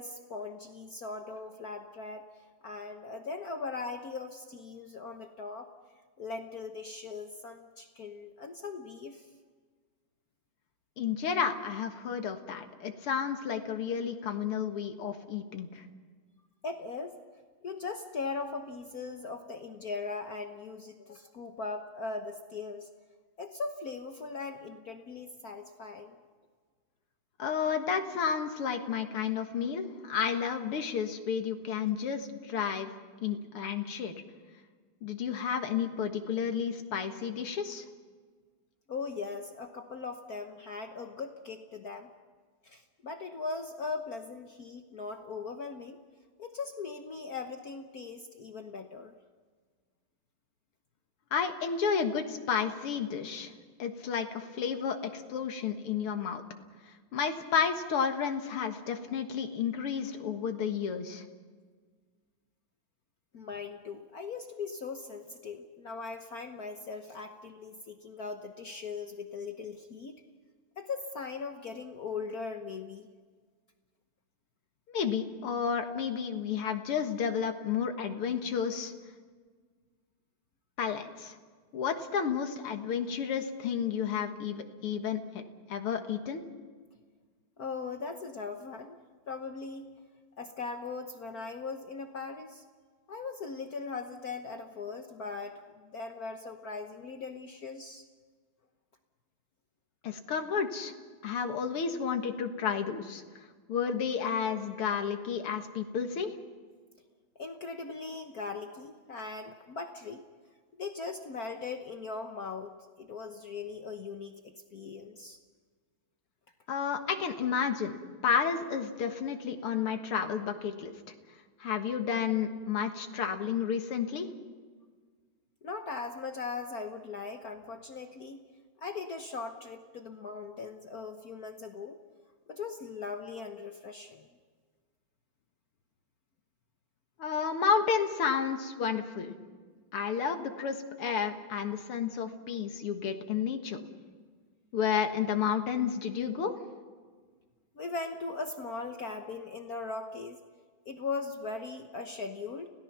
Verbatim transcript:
spongy sourdough flatbread, and uh, then a variety of stews on the top, lentil dishes, some chicken, and some beef. Injera, I have heard of that. It sounds like a really communal way of eating. It is. You just tear off a pieces of the injera and use it to scoop up uh, the stews. It's so flavorful and incredibly satisfying. Uh, that sounds like my kind of meal. I love dishes where you can just drive in and share. Did you have any particularly spicy dishes? Oh yes, a couple of them had a good kick to them, but it was a pleasant heat, not overwhelming. It just made me everything taste even better. I enjoy a good spicy dish. It's like a flavor explosion in your mouth. My spice tolerance has definitely increased over the years. Mine too. I used to be so sensitive. Now I find myself actively seeking out the dishes with a little heat. It's a sign of getting older, maybe. Maybe, or maybe we have just developed more adventurous palates. What's the most adventurous thing you have ev- even e- ever eaten? Oh, that's a tough one. Probably escargots when I was in a Paris. I was a little hesitant at first, but then were surprisingly delicious. Escargots. I have always wanted to try those. Were they as garlicky as people say? Incredibly garlicky and buttery. They just melted in your mouth. It was really a unique experience. Uh, I can imagine. Paris is definitely on my travel bucket list. Have you done much traveling recently? Not as much as I would like, unfortunately. I did a short trip to the mountains a few months ago, which was lovely and refreshing. Uh, mountain sounds wonderful. I love the crisp air and the sense of peace you get in nature. Where in the mountains did you go? We went to a small cabin in the Rockies. It was very uh, scheduled,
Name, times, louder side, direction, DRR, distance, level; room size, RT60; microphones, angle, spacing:
voice 1, 0.0-2.3 2.6-5.7 6.2-9.3 16.6-17.2 17.6-22.9 23.4-26.2 38.9-42.1 42.6-46.0 46.4-49.1 63.3-70.2 70.8-73.1 87.6-89.0 89.3-89.9 90.4-92.6 93.1-98.1 107.4-110.2 110.8-115.4 125.6-128.4 128.8-132.0 132.5-134.3 147.7-150.4 150.8-152.7, left 4 dB, 50° left, 6 dB, 1.4 m, -39 dB
voice 2, 11.0-15.9 27.4-32.9 33.2-34.1 35.0-37.9 51.3-53.5 53.8-56.4 57.1-61.2 74.9-78.9 80.8-81.4 81.7-85.4 85.7-86.4 100.0-100.9 101.2-103.2 103.7-106.3 116.7-118.0 118.2-121.1 121.6-124.3 137.2-139.4 139.9-143.8 144.7-146.5, left 7 dB, 90° left, 6 dB, 2.5 m, -31 dB
30.0 x 17.5 x 5.9 m, 1.5 s
omnidirectional pair, 2.4 m